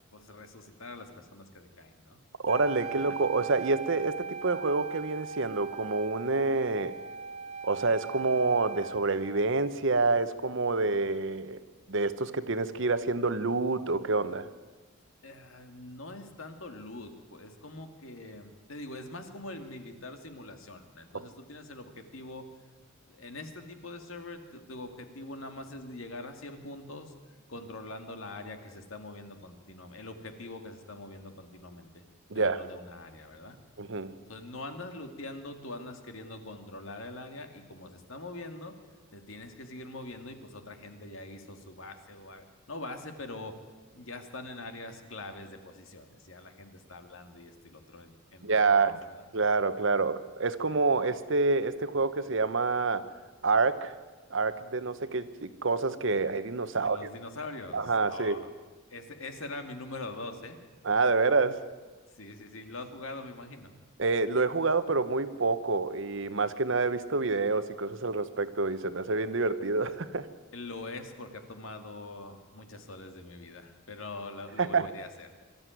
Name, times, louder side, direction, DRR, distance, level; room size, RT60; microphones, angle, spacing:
voice 1, 0.1-2.2 2.9-3.1 15.2-22.5 23.1-27.1 27.5-32.0 32.3-33.6 34.2-38.8 39.1-43.6 43.9-49.2 56.7-58.5 58.9-60.6 62.1-63.7 70.5-75.3, left 2 dB, 70° left, 6 dB, 2.2 m, -43 dB
voice 2, 2.4-6.9 7.6-11.6 11.9-14.5 21.1-21.2 32.3-32.6 33.8-34.1 48.4-49.0 49.3-53.1 53.4-53.9 54.3-57.0 57.7-58.4 60.8-61.7 64.0-70.3 74.6-74.9, right 3 dB, 60° right, 12 dB, 1.0 m, -27 dB
Wind instrument woodwind instrument, 2.5-9.4, right 6 dB, 30° right, 0.8 m, -40 dB
23.5 x 13.5 x 9.3 m, 1.3 s
head